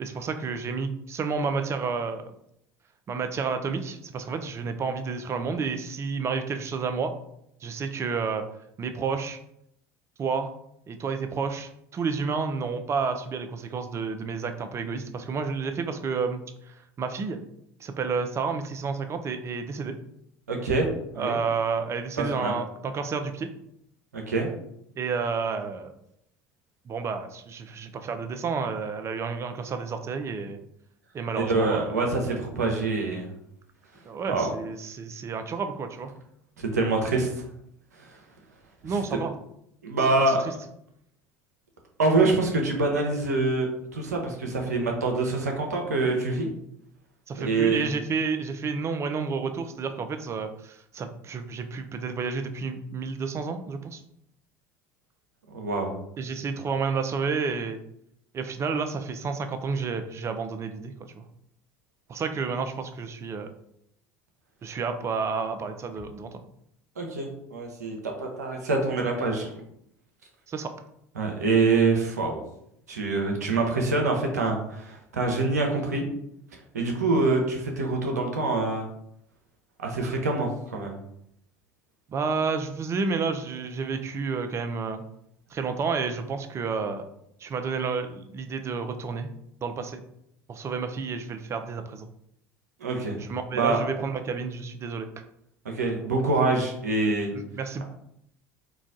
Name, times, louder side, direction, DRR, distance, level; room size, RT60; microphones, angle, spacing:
voice 1, 0.0-2.3 3.1-7.1 7.6-8.4 8.8-9.4 10.2-10.5 10.9-16.4 17.0-17.4 17.8-20.0 21.2-23.5 25.0-25.9 26.9-30.6 31.1-31.9 34.0-36.1 38.8-39.3 40.2-40.3 47.3-54.0 56.2-57.8 58.3-61.2 62.1-63.5 64.6-66.4 70.5-70.7 82.1-85.0 85.5-87.0 87.4-89.3 89.6-90.0 90.5-92.1 93.2-95.1 97.3-97.8, right 5 dB, 35° right, 8 dB, 0.4 m, -30 dB
voice 2, 20.5-20.9 21.1-21.4 22.2-22.6 24.1-24.5 31.3-33.3 34.3-34.5 36.6-37.4 38.0-38.2 38.8-39.2 39.8-40.4 42.0-46.5 47.4-47.9 55.5-55.9 67.0-69.5 71.2-72.4 72.9-76.1 76.7-78.9 79.8-81.0 92.8-93.2 93.5-93.8 95.6-97.3, right 3 dB, 90° right, 2 dB, 0.6 m, -25 dB
3.9 x 2.3 x 2.5 m, 0.75 s
hypercardioid pair, 70°, 9 cm